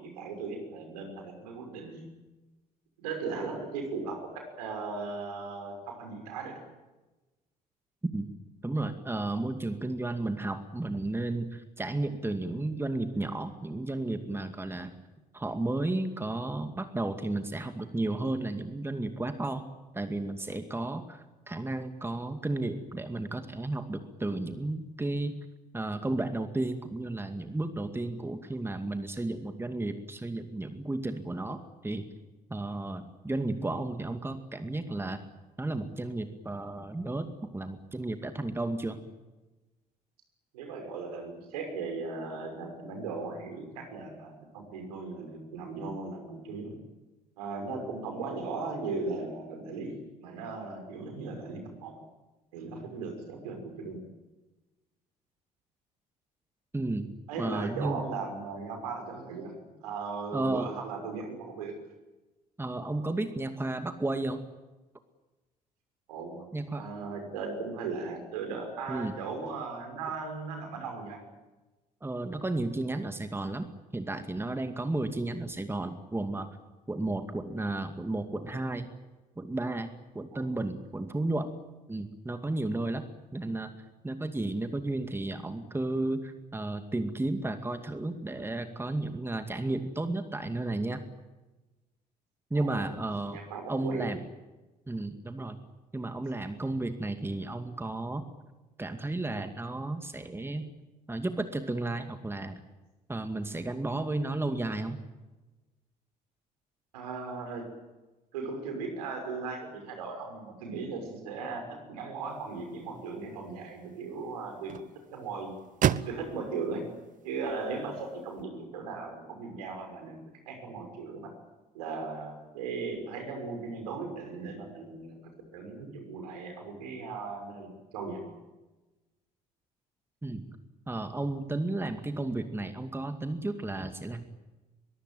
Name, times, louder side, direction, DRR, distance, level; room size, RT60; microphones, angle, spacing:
voice 1, 0.0-2.1 3.0-6.6 40.5-46.7 47.4-51.9 52.5-54.0 57.3-59.5 59.8-61.7 66.1-66.4 66.7-71.2 80.3-80.5 92.5-92.9 93.3-94.1 106.9-107.7 108.3-115.5 116.0-116.9 117.2-120.2 120.5-121.3 121.7-125.2 125.5-128.2, right 4 dB, 70° right, 5 dB, 6.1 m, -37 dB
voice 2, 8.6-14.9 15.3-19.6 19.9-25.4 25.7-32.1 32.5-35.2 35.6-39.0 56.7-57.1 57.4-58.0 60.3-60.7 62.6-64.4 66.5-66.8 68.9-69.2 72.0-76.5 76.9-78.9 79.4-79.9 80.1-81.5 81.9-83.0 83.3-83.7 84.0-91.0 92.5-93.4 93.7-94.2 94.9-95.6 95.9-98.2 98.8-100.7 101.1-102.6 103.1-105.0 130.2-130.4 130.9-134.3, right 2 dB, 10° right, 8 dB, 2.2 m, -33 dB
sound 1, 112.3-118.4, right 10 dB, 40° right, 0.9 m, -36 dB
23.0 x 22.5 x 9.2 m, 1.1 s
figure-of-eight pair, 55°, 21 cm